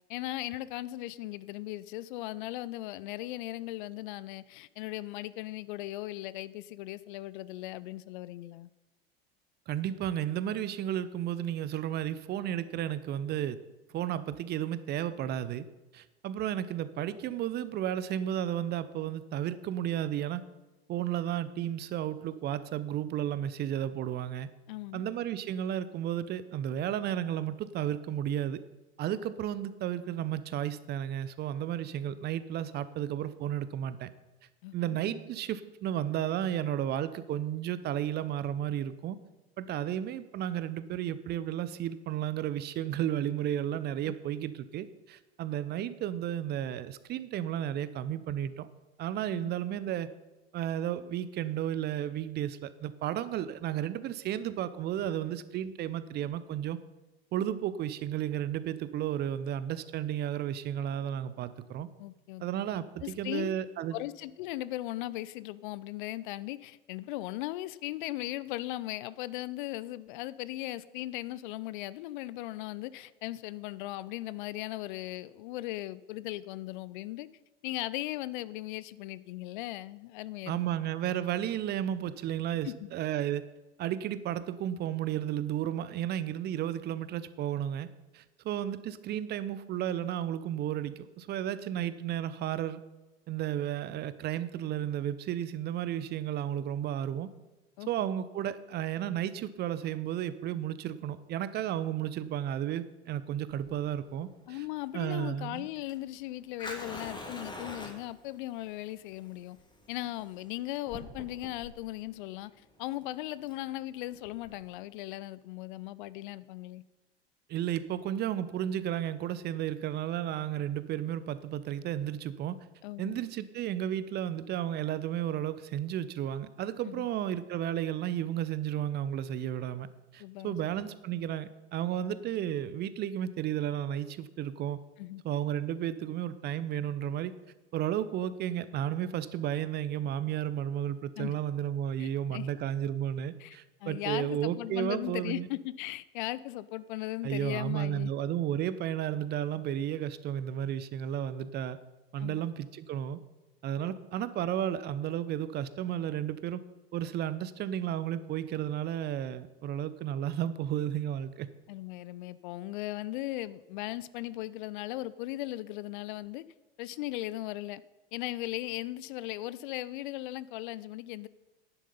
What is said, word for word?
ஏன்னா, என்னோட கான்சன்ட்ரேஷன் இங்கிட்டு திரும்பிருச்சு. ஸோ, அதனால வந்து வ நெறைய நேரங்கள் வந்து நானு என்னுடைய மடிக்கணினி கூடயோ, இல்ல கைபேசி கூடயோ செலவிடுறதில்ல அப்படின்னு சொல்ல வரீங்களா? கண்டிப்பாங்க. இந்த மாரி விஷயங்கள் இருக்கும்போது நீங்க சொல்ற மாரி ஃபோன் எடுக்கிற எனக்கு வந்து ஃபோன் அப்பதைக்கு எதுவுமே தேவைப்படாது. அப்புறம் எனக்கு இந்த படிக்கும்போது, அப்புறம் வேலை செய்யும்போது அத வந்து அப்போ வந்து தவிர்க்க முடியாது. ஏன்னா, ஃபோன்ல தான் Teams, Outlook, WhatsApp குரூப்லலாம் மெசேஜ் எதாவது போடுவாங்க. ஆமா. அந்த மாரி விஷயங்கள்லாம் இருக்கும்போதுட்டு, அந்த வேலை நேரங்கள்ல மட்டும் தவிர்க்க முடியாது. அதுக்கப்புறம் வந்து தவிர்க்கிறது நம்ம சாய்ஸ் தானங்க. ஸோ, அந்த மாரி விஷயங்கள். நைட்லாம் சாப்பிட்டதுக்கப்புறம் ஃபோன் எடுக்க மாட்டேன். இந்த ஓஹோ! நைட் ஷிஃப்ட்ன்னு வந்தா தான் என்னோட வாழ்க்கை கொஞ்சம் தலைகீழா மாறுற மாரி இருக்கும். பட் அதையுமே இப்ப நாங்க ரெண்டு பேரும் எப்படி எப்படிலாம் சீர் பண்ணலாங்கிற விஷயங்கள், வழிமுறைகள்லாம் நெறைய போய்க்கிட்டு இருக்கு. அந்த நைட் வந்து இந்த ஸ்க்ரீன் டைம்லாம் நெறைய கம்மி பண்ணிட்டோம். ஆனா இருந்தாலுமே இந்த அ ஏதோ வீக்கெண்டோ இல்ல வீக் டேஸ்ல இந்த படங்கள் நாங்க ரெண்டு பேரும் சேர்ந்து பார்க்கும்போது, அது வந்து ஸ்க்ரீன் டைமா தெரியாம கொஞ்சம் பொழுதுபோக்கு விஷயங்கள் எங்க ரெண்டு பேத்துக்குள்ள ஒரு வந்து அண்டர்ஸ்டாண்டிங் ஆகுற விஷயங்களா தான் நாங்க பார்த்துக்கிறோம். Okay, okay. அதனால அது அப்பதைக்கு அந்த ஸ்க்ரீன் அது குறைச்சிட்டு ரெண்டு பேரும் ஒண்ணா பேசிட்டுருப்போம் அப்படின்றதையும் தாண்டி, ரெண்டு பேரும் ஒண்ணாவே ஸ்க்ரீன் டைம்ல ஈடுபடலாமே! அப்ப அது வந்து அது அது பெரிய ஸ்க்ரீன் டைம்னு சொல்ல முடியாது. நம்ம ரெண்டு பேரும் ஒண்ணா வந்து டைம் ஸ்பெண்ட் பண்றோம் அப்படின்ற மாதிரியான ஒரு ஒரு புரிதலுக்கு வந்துரும் அப்படின்ட்டு, நீங்க அதையே வந்து இப்படி முயற்சி பண்ணியிருக்கீங்கல்ல? அருமை, அருமை. ஆமாங்க. வேற வழி இல்லாம போச்சு இல்லைங்களா? ஸ் அ இது அடிக்கடி படத்துக்கும் போ முடியறதில்ல தூரமா. ஏன்னா இங்கிருந்து இருபது கிலோமீட்டராச்சும் போகணுங்க. ஸோ வந்துட்டு ஸ்க்ரீன் டைமும் ஃபுல்லா இல்லன்னா அவங்களுக்கும் போர் அடிக்கும். ஸோ ஏதாச்சும் நைட் நேரம் ஹாரர் இந்த வே கிரைம் த்ரில்லர் இந்த வெப் சீரிஸ் இந்த மாரி விஷயங்கள் அவங்களுக்கு ரொம்ப ஆர்வம். ஸோ ஓஹோ! அவங்க கூட அ ஏன்னா நைட் ஷிஃப்ட் வேலை செய்யும்போது எப்படியும் முழிச்சிருக்கணும். எனக்காக அவங்க முழிச்சிருப்பாங்க. அதுவே எனக்கு கொஞ்சம் கடுப்பா தான் இருக்கும். ஆமா. அ அப்படிதான் அவங்க காலையில எழுந்திரிச்சு வீட்ல வேலைகள்லாம் இருக்கு. நீங்க தூங்குவீங்க. அப்ப எப்படி அவங்களால வேலை செய்ய முடியும்? ஏன்னா நீங்க ஒர்க் பண்றீங்க, அதனால தூங்குறீங்கன்னு சொல்லலாம். அவங்க பகல்ல தூங்குனாங்கன்னா வீட்ல எதுவும் சொல்ல மாட்டாங்களா? வீட்ல எல்லாரும் இருக்கும்போது, அம்மா, பாட்டிலாம் இருப்பாங்களே! இல்ல இப்போ கொஞ்சம் அவங்க புரிஞ்சுக்கிறாங்க. என் கூட சேர்ந்து இருக்கிறனால நாங்க ரெண்டு பேருமே ஒரு பத்து, 10:30க்கு தான் எந்திரிச்சுப்போம். ஓஹோ! எந்திரிச்சுட்டு எங்க வீட்ல வந்துட்டு அவங்க எல்லாத்தையுமே ஓரளவுக்கு செஞ்சு வச்சுருவாங்க. ம்ஹ்ம். அதுக்கப்புறம் இருக்கிற வேலைகள்லாம் இவங்க செஞ்சுருவாங்க அவங்கள செய்ய விடாம. So super, super. பேலன்ஸ் பண்ணிக்கிறாங்க. அவங்க வந்துட்டு வீட்லயுமே தெரியுதுல்ல நான் நைட் ஷிஃப்ட் இருக்கோம். ம்ஹ்ம். ஸோ அவங்க ரெண்டு பேத்துக்குமே ஒரு டைம் வேணுன்ற மாரி ஓரளவுக்கு ஓகேங்க. நானுமே ஃபர்ஸ்ட்டு பயந்தேன். எங்கேயோ மாமியார், மருமகள் பிரச்சனைலாம் வந்து நம்ம ஐய்யயோ! மண்ட காஞ்சிருமோன்னு. அ பட் யாருக்கு சப்போர்ட் ஓகேவா பண்றதுன்னு தெரியா போகுதுங்க. யாருக்கு சப்போர்ட் பண்ணதுன்னு ஐயோ! தெரியாம ஆமாங்க. ஐய அந்த அதுவும் ஒரே பையனா இருந்துட்டாலாம் பெரிய கஷ்டங்க. இந்த மாரி விஷயங்கள்லாம் வந்துட்டா, ஆமா. மண்டெல்லாம் பிச்சுக்கணும். அதனால ஆனா பரவால்ல. அந்த அளவுக்கு எதுவும் கஷ்டமா இல்ல. ரெண்டு பேரும் ஒரு சில அண்டர்ஸ்டாண்டிங்ல அவங்களே போய்க்கிறதுனால, ஓரளவுக்கு நல்லா தான் போகுதுங்க வாழ்க்கை. அருமை, அருமை. இப்போ அவங்க வந்து பேலன்ஸ் பண்ணி போய்க்கிறதுனால, ஒரு புரிதல் இருக்கிறதுனால வந்து பிரச்சனைகள் எதுவும் வரல. ஏன்னா இவங்க லே எந்திரிச்சு வரல. ஒரு சில வீடுகள்லலாம் காலைல அஞ்சு மணிக்கு எந்திரி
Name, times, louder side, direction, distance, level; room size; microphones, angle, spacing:
voice 1, 0.1-8.7 24.7-25.0 34.6-35.0 44.1-44.2 49.3-49.5 62.0-62.4 63.0-63.5 63.9-77.3 77.6-80.7 82.6-82.9 97.8-98.1 104.5-109.6 109.9-116.8 122.8-123.2 126.8-127.1 130.2-130.6 135.0-135.2 141.2-141.3 142.0-142.5 143.4-148.1 152.2-152.4 161.7-166.4 166.8-167.8 168.1-171.3, left 16 dB, 50° left, 0.5 m, -38 dB
voice 2, 9.7-13.6 13.9-15.7 15.9-20.4 20.9-24.5 24.9-28.6 29.0-34.1 34.7-39.2 39.6-48.7 49.0-50.1 50.5-56.8 57.3-61.9 62.4-64.0 80.5-83.4 83.8-87.9 88.1-92.8 93.3-97.3 97.9-104.6 104.9-105.7 117.5-122.6 123.0-129.9 130.1-134.8 135.2-137.3 137.7-145.5 147.2-151.8 152.1-153.2 153.6-156.6 156.9-161.5, right 11 dB, 30° right, 0.7 m, -33 dB
Fire, 103.5-114.6, left 2 dB, 15° left, 2.6 m, -46 dB
11.5 x 10.0 x 5.4 m
figure-of-eight pair, 80°, 31 cm